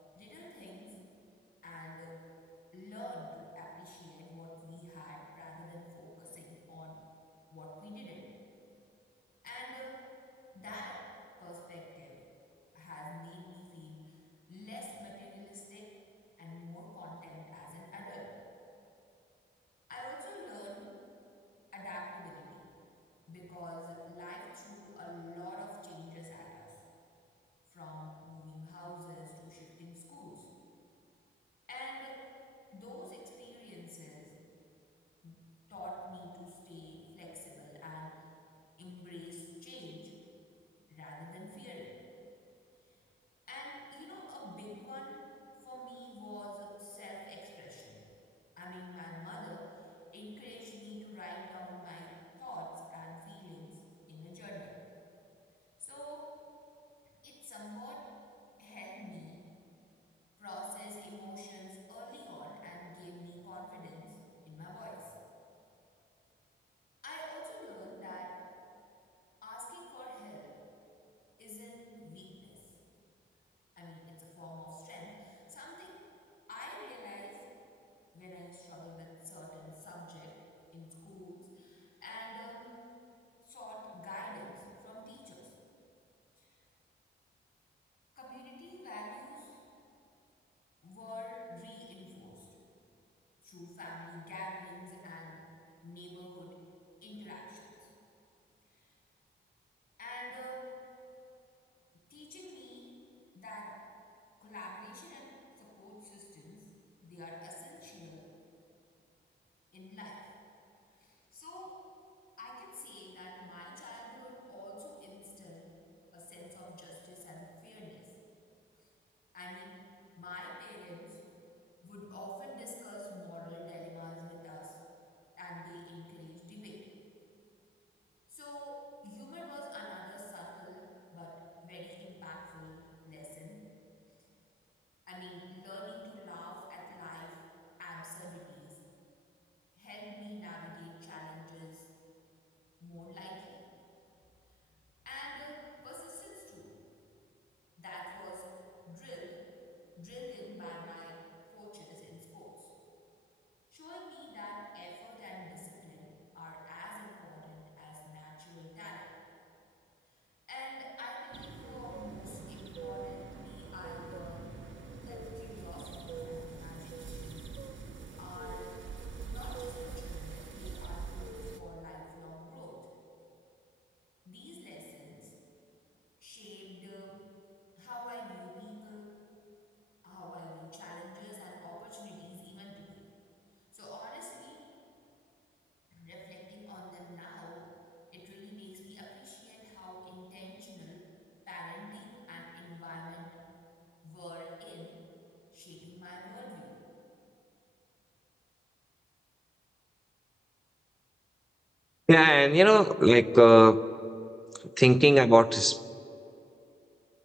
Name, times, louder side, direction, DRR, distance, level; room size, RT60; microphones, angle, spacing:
voice 1, 0.1-1.0 1.6-2.2 2.7-7.1 7.5-8.3 9.4-10.0 10.5-11.1 11.4-12.2 12.7-16.0 16.4-18.3 19.9-20.9 21.7-22.7 23.3-26.8 27.7-30.5 31.7-32.2 32.7-34.4 35.2-35.4 35.7-38.3 38.8-40.2 40.9-42.0 42.8-43.0 43.5-45.3 45.6-48.1 48.6-53.8 54.1-54.8 55.8-56.3 57.2-58.1 58.6-59.5 60.4-65.1 67.0-68.4 69.4-70.6 71.4-72.6 73.8-76.1 76.5-77.4 78.1-80.4 80.7-82.8 83.4-85.6 86.4-86.6 88.2-89.6 90.8-92.5 93.4-95.5 95.8-96.6 97.0-97.9 98.7-99.0 100.0-100.7 102.1-102.9 103.3-103.8 104.4-106.7 107.0-108.3 109.7-110.2 110.9-111.8 112.4-115.8 116.1-118.1 118.8-118.9 119.3-119.8 120.2-121.2 121.8-124.8 125.4-126.9 128.3-133.7 134.1-134.3 135.1-137.4 137.8-138.8 139.7-141.9 142.8-143.6 145.0-146.7 147.8-148.5 148.9-149.4 149.7-151.2 151.5-152.7 153.7-159.1 160.1-160.2 160.5-164.5 165.0-167.6 168.2-168.8 169.2-172.9 174.2-175.3 176.2-177.2 177.8-179.2 180.0-183.0 183.5-184.6 185.9-187.7 188.1-191.1 191.5-193.4 194.0-195.0 195.5-196.8, left 1 dB, 50° left, -3 dB, 7.8 m, -48 dB
sound 1, 161.3-171.6, right 4 dB, 85° right, 1.9 m, -44 dB
voice 2, 202.1-203.9 204.8-205.8, equal, ahead, 12 dB, 0.5 m, -19 dB
29.0 x 15.0 x 9.3 m, 2.7 s
wide cardioid pair, 150°, 19 cm